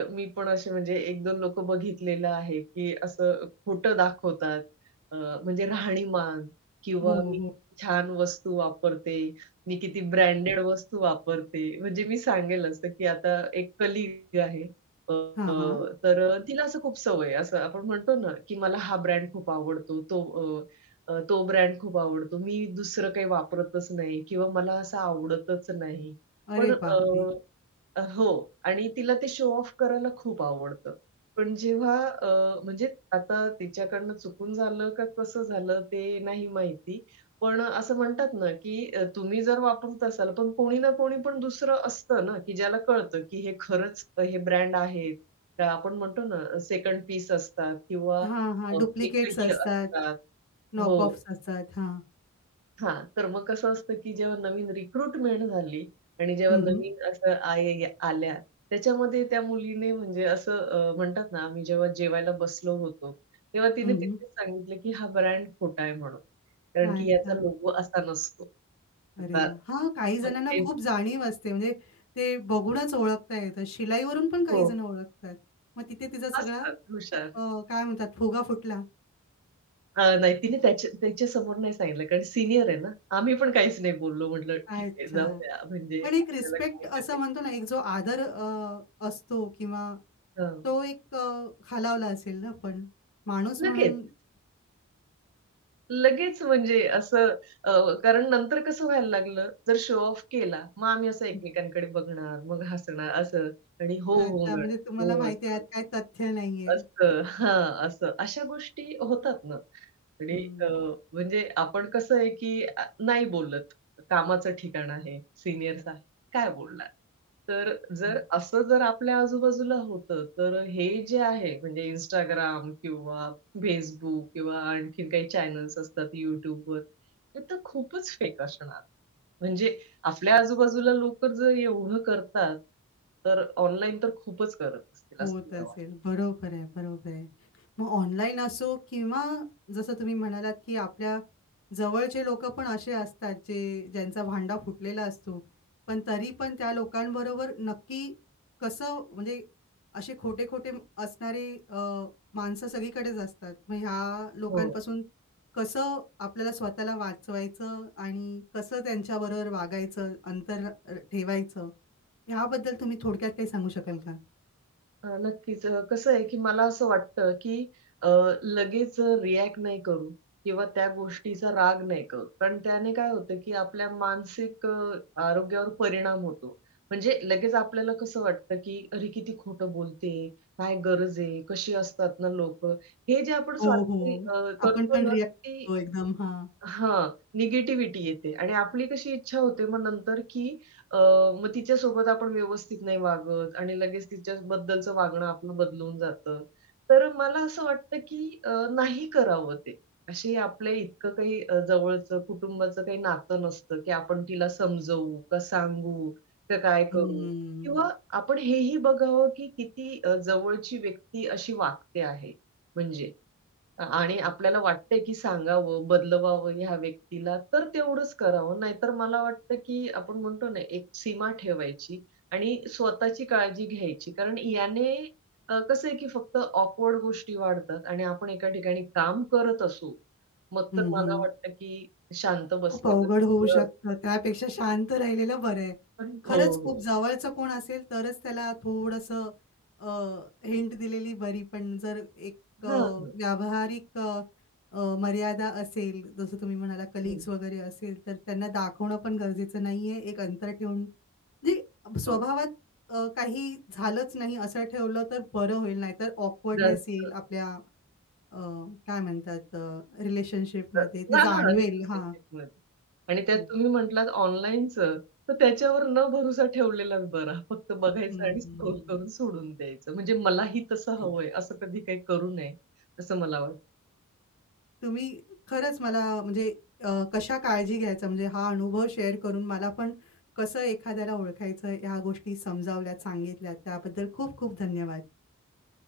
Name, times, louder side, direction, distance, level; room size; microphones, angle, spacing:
voice 1, 0.0-4.7 5.1-6.5 6.8-7.4 7.8-9.3 9.7-14.7 15.1-20.7 21.1-26.1 26.6-27.4 28.0-30.9 31.4-37.0 37.4-45.2 45.6-48.3 48.7-48.8 49.2-49.7 49.9-50.2 50.8-51.1 52.8-55.9 56.2-58.4 58.7-63.1 63.5-64.1 64.4-66.2 66.7-68.3 69.3-69.5 70.2-70.7 74.5-74.7 76.3-77.3 80.0-84.6 85.0-86.1 86.4-86.6 90.4-90.6 93.6-93.9 95.9-97.4 97.6-103.5 103.8-105.6 106.7-109.6 110.2-113.6 114.1-116.0 116.3-116.9 117.5-126.8 127.3-128.8 129.4-129.8 130.0-132.6 133.2-134.8 135.2-135.7 154.5-154.7 165.0-167.7 168.0-170.1 170.4-176.5 176.9-180.3 180.6-182.8 183.1-185.2 185.4-185.7 186.6-190.6 190.9-196.4 196.9-199.7 200.1-206.1 206.5-207.3 207.6-212.3 212.8-213.1 213.8-222.0 222.3-225.1 225.5-229.9 230.5-233.1 233.4-233.6 236.0-236.8 242.6-243.1 247.0-247.2 252.1-252.2 256.5-257.1 260.7-261.7 262.3-262.5 263.1-265.0 265.3-272.5 273.0-273.6, right 6 dB, 90° right, 0.5 m, -27 dB
voice 2, 7.0-7.5 15.4-15.8 26.5-27.3 48.2-49.9 50.7-52.0 56.5-56.8 63.8-64.2 66.8-67.5 69.2-71.7 72.2-75.4 75.8-76.7 77.3-78.8 84.7-85.4 86.0-90.0 90.6-92.9 93.3-94.0 101.3-101.4 104.1-106.8 110.3-110.7 118.1-118.2 135.2-137.3 137.8-141.2 141.7-145.4 145.9-148.1 148.6-149.4 149.9-155.0 155.5-161.7 162.3-164.2 183.6-184.3 184.6-185.3 185.7-186.5 206.9-207.8 230.7-231.3 232.8-235.7 236.2-239.3 239.8-242.3 242.6-244.2 244.7-250.9 251.4-252.5 252.9-257.6 258.3-262.2 263.3-263.4 268.1-268.7 274.8-275.2 275.5-276.5 276.8-279.9 280.4-285.0, left 2 dB, 75° left, 0.8 m, -31 dB
6.0 x 2.0 x 2.3 m
head